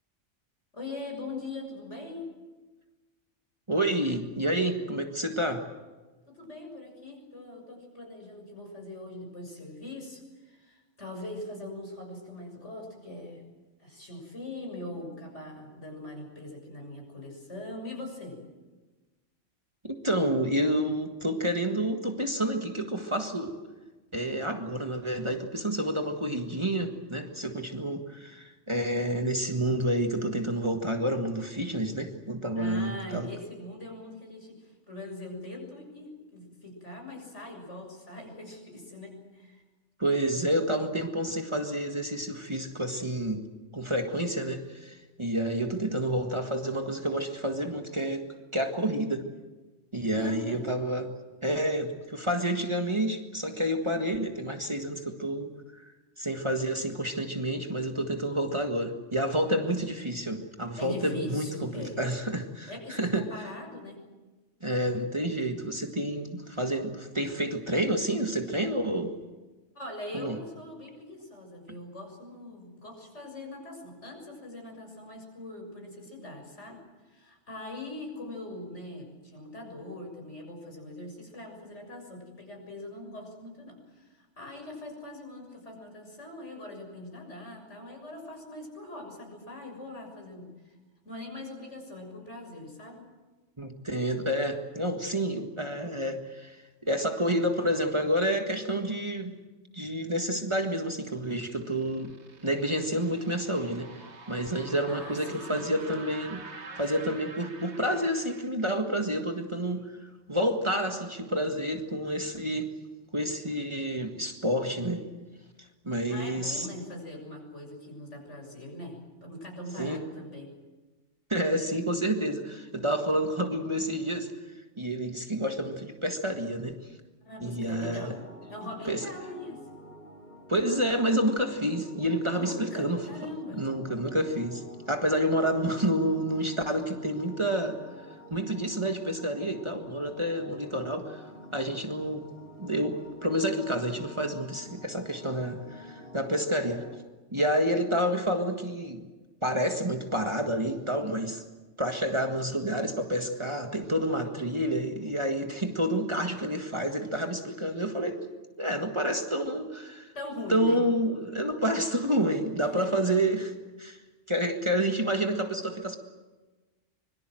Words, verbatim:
Oiê, bom dia, tudo bem? Oi, e aí, como é que você tá? Tudo bem por aqui. Tô, tô aqui planejando o que vou fazer hoje depois do serviço. Talvez fazer um dos hobbies que eu mais gosto, que é assistir um filme ou acabar dando uma limpeza aqui na minha coleção. E você? Então, eu tô querendo, tô pensando aqui o que, que eu faço é, agora, na verdade. Tô pensando se eu vou dar uma corridinha, né? Se eu continuo é, nesse mundo aí que eu tô tentando voltar agora, o mundo fitness, né? Eu tava, Ah, tava... esse mundo é um mundo que a gente, pelo menos eu tento ir- ficar, mas sai, volto, sai, é difícil, né? Pois é, eu tava um tempão sem fazer exercício físico assim, com frequência, né? E aí eu tô tentando voltar a fazer uma coisa que eu gosto de fazer muito, que é, que é a corrida. E Ah, aí eu é? tava. É, eu fazia antigamente, só que aí eu parei, né? Tem mais de seis anos que eu tô sem fazer assim constantemente, mas eu tô tentando voltar agora. E a volta é muito difícil. A É volta é muito difícil, é. complicada. É porque você fica parado, né? É, não tem jeito. Você tem fazendo, tem feito treino assim? Você treina ou, Olha, ou eu não? sou bem preguiçosa, viu? Eu gosto, no- gosto de fazer natação. Antes eu fazia natação mais por, por necessidade, sabe? Aí, como eu, né, tinha muita dor, também é bom fazer um exercício, falei, ah, vou fazer natação, porque pegar peso eu não gosto muito, não. Aí já faz quase um ano que eu faço natação, aí agora eu já aprendi a nadar e tal, aí agora eu faço mais por hobby, sabe? Eu falo, ah, vou lá fazer. um- Não é nem mais obrigação, é por prazer, sabe? Entendo. É, não, sim. É, essa corrida, por exemplo, agora é questão de, de necessidade mesmo, assim, que eu vejo que eu tô negligenciando muito minha saúde, né? Mas antes era uma Ah, coisa que eu sim. fazia também, fazia também por, por prazer, assim, que me dava prazer. Eu tô tentando voltar a sentir prazer com esse, com esse esporte, né? Ah, é bom, né, Mas, fazer alguma coisa que nos dá prazer, né? Pra não ficar tão parado sim, também. é, sim, com certeza. Eu tava falando com um amigo meu esses dias e ele disse que gosta muito de pescaria, né? Ah, E pescaria é a legal. É um hobby legal, hein, esse? Pois é, mas eu nunca fiz. E ele tava me Nunca? explicando. Caramba. Nunca, nunca fiz. Apesar de eu morar no, no, num estado que tem muita, muito disso, né, de pescaria e tal, moro até no litoral, a gente não. Eu, pelo menos aqui em casa, a gente não faz muito esse- essa questão da, da pescaria. E aí ele tava me falando que parece muito parado ali e tal, mas pra chegar nos lugares pra pescar, tem toda uma trilha, e, e aí tem todo um cardio que ele faz, ele tava me explicando. E eu falei, é, não parece tão Tão ruim, né? então, não parece tão ruim. Dá pra fazer. Que a, que a gente imagina que a pessoa fica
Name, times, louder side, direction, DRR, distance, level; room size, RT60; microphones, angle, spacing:
voice 1, 0.7-2.3 6.3-13.4 13.8-18.4 32.5-39.6 50.1-50.7 60.8-62.0 62.7-64.0 69.8-76.8 77.1-90.8 91.0-93.1 104.9-105.8 116.1-120.5 127.3-128.2 128.5-129.6 132.4-133.6 160.1-160.8 162.6-163.2, left 1 dB, 75° left, 2 dB, 7.1 m, -41 dB
voice 2, 3.7-5.7 19.8-23.5 24.1-33.3 40.0-43.4 43.7-48.2 48.5-49.2 49.9-51.1 51.4-55.9 56.2-63.3 64.6-69.2 70.1-70.4 93.6-96.6 96.8-99.4 99.7-102.1 102.4-106.4 106.8-112.7 113.1-115.0 115.9-116.7 119.8-120.0 121.3-124.3 124.8-126.8 127.4-128.1 128.9-129.1 130.5-133.0 133.6-137.8 138.3-141.2 141.5-142.3 142.6-146.8 147.3-149.0 149.4-151.4 151.8-158.2 158.6-160.1 160.5-163.5 163.8-164.0 164.3-166.0, right 1 dB, 25° right, 4 dB, 1.7 m, -29 dB
sound 1, 100.8-108.5, right 4 dB, 70° right, 2.0 m, -47 dB
sound 2, 127.5-147.0, left 1 dB, 55° left, 3.0 m, -48 dB
25.5 x 22.5 x 7.7 m, 1.2 s
omnidirectional pair, 1.2 m